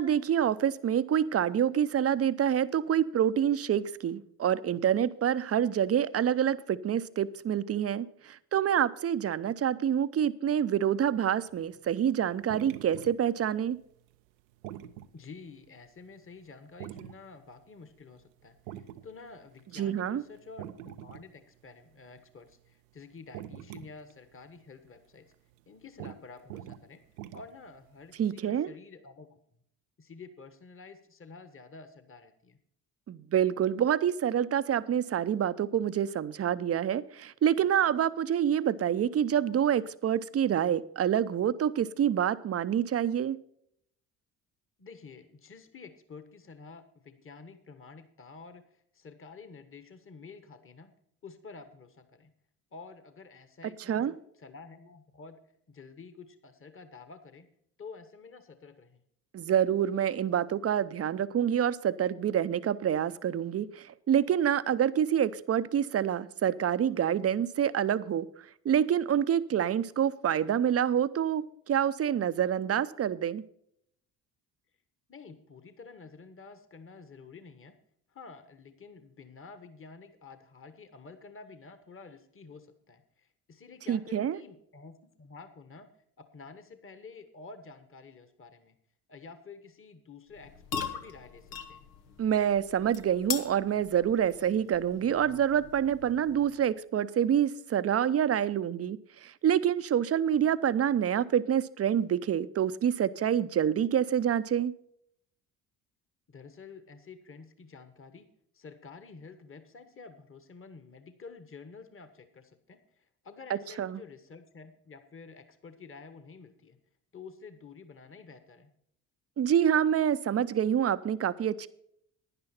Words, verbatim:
देखिए ऑफिस में कोई कार्डियो की सलाह देता है तो कोई प्रोटीन शेक्स की। और इंटरनेट पर हर जगह अलग-अलग फिटनेस टिप्स मिलती हैं। तो मैं आपसे जानना चाहती हूँ कि इतने विरोधाभास में सही जानकारी कैसे पहचानें। जी, ऐसे में सही जानकारी चुनना वाक़ई मुश्किल हो सकता है। तो ना जी वैज्ञानिक हाँ। रिसर्च और ऑडिट एक्सपेरिम अ, एक्सपर्ट्स जैसे कि डायटीशियन या सरकारी हेल्थ वेबसाइट्स, इनकी सलाह पर आप भरोसा करें। और ना हर किसी ठीक का है। शरीर अलग होता है, इसीलिए पर्सनलाइज़्ड सलाह ज़्यादा असरदार रहती है। बिल्कुल, बहुत ही सरलता से आपने सारी बातों को मुझे समझा दिया है। लेकिन ना अब आप मुझे ये बताइए कि जब दो एक्सपर्ट्स की राय अलग हो तो किसकी बात माननी चाहिए। देखिए, जिस भी एक्सपर्ट की सलाह वैज्ञानिक प्रामाणिकता और सरकारी निर्देशों से मेल खाती है ना, उस पर आप भरोसा करें। और अगर ऐसा है कि अच्छा। जो सलाह है वो बहुत जल्दी कुछ असर का दावा करे, तो ऐसे में ना सतर्क रहें। ज़रूर, मैं इन बातों का ध्यान रखूँगी और सतर्क भी रहने का प्रयास करूँगी। लेकिन ना अगर किसी एक्सपर्ट की सलाह सरकारी गाइडेंस से अलग हो, लेकिन उनके क्लाइंट्स को फ़ायदा मिला हो, तो क्या उसे नज़रअंदाज कर दें? नहीं, पूरी तरह नज़रअंदाज करना ज़रूरी नहीं है। हाँ, लेकिन बिना वैज्ञानिक आधार के अमल करना भी ना थोड़ा रिस्की हो सकता है। इसीलिए क्या ठीक करें है। कि ऐसी सलाह को ना अपनाने से पहले और जानकारी लें उस बारे में, अ, या फिर किसी दूसरे एक्सपर्ट से भी राय ले सकते हैं। मैं समझ गई हूँ और मैं ज़रूर ऐसा ही करूँगी और ज़रूरत पड़ने पर ना दूसरे एक्सपर्ट से भी सलाह या राय लूँगी। लेकिन सोशल मीडिया पर ना नया फ़िटनेस ट्रेंड दिखे, तो उसकी सच्चाई जल्दी कैसे जाँचें? दरअसल ऐसे ट्रेंड्स की जानकारी सरकारी हेल्थ वेबसाइट्स या भरोसेमंद मेडिकल जर्नल्स में आप चेक कर सकते हैं। अगर ऐसा है अच्छा। कि जो रिसर्च है या फिर एक्सपर्ट की राय है वो नहीं मिलती है, तो उससे दूरी बनाना ही बेहतर है। जी हाँ, मैं समझ गई हूँ, आपने काफ़ी अच्छी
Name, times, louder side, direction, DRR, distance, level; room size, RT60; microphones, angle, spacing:
voice 1, 0.0-13.8 19.7-20.2 28.2-28.7 33.1-43.4 53.9-54.1 59.3-68.3 68.6-73.4 83.9-84.4 92.2-104.7 113.5-114.0 119.4-121.7, right 9 dB, 30° right, 15 dB, 0.6 m, -27 dB
sound 1, 11.5-15.2 15.6-15.7 16.8-17.2 17.6-17.7 17.9-18.2 18.6-20.0 20.3-21.3 21.6-22.7 23.0-24.1 24.5-24.6 24.9-25.0 25.5-25.6 26.0-26.2 26.5-27.8 28.3-28.4, right 12 dB, 75° right, 0.7 m, -44 dB
voice 2, 15.1-25.3 25.7-27.0 27.3-29.4 30.0-32.6 44.8-50.9 51.2-52.3 52.7-55.4 55.7-57.5 57.8-59.0 75.1-77.8 78.1-85.9 86.2-88.7 89.1-91.8 106.3-108.3 108.5-116.8 117.1-118.7, left 4 dB, 25° left, 11 dB, 1.3 m, -50 dB
sound 2, 90.3-96.7, left 7 dB, 80° left, 1.0 m, -41 dB
11.0 x 10.5 x 4.3 m, 0.70 s
hypercardioid pair, 45°, 48 cm